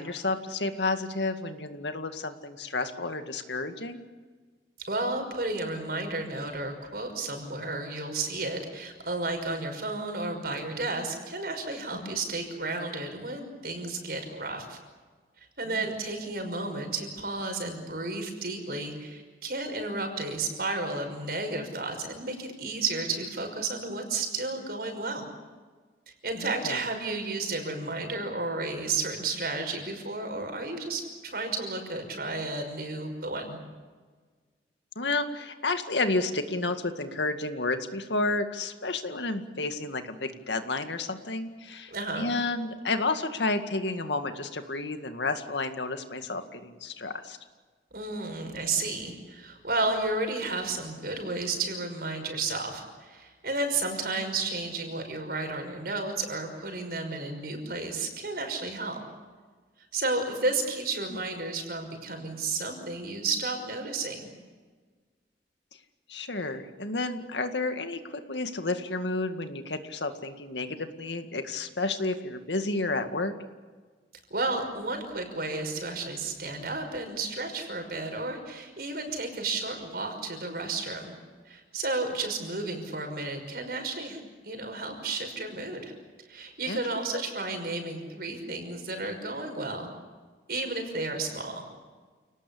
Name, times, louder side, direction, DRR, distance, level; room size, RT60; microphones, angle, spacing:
voice 1, 0.0-4.0 12.0-12.1 15.8-15.9 26.4-26.8 35.0-47.4 66.1-73.3 86.7-86.8 87.1-87.2, left 3 dB, 85° left, 7 dB, 2.1 m, -31 dB
voice 2, 4.9-14.8 15.6-25.2 26.1-33.6 41.9-42.3 47.9-59.0 59.9-64.2 74.3-81.1 81.5-85.9 86.3-89.9 90.5-91.6, right 3 dB, 60° right, 5 dB, 5.8 m, -32 dB
29.0 x 19.0 x 8.6 m, 1.4 s
head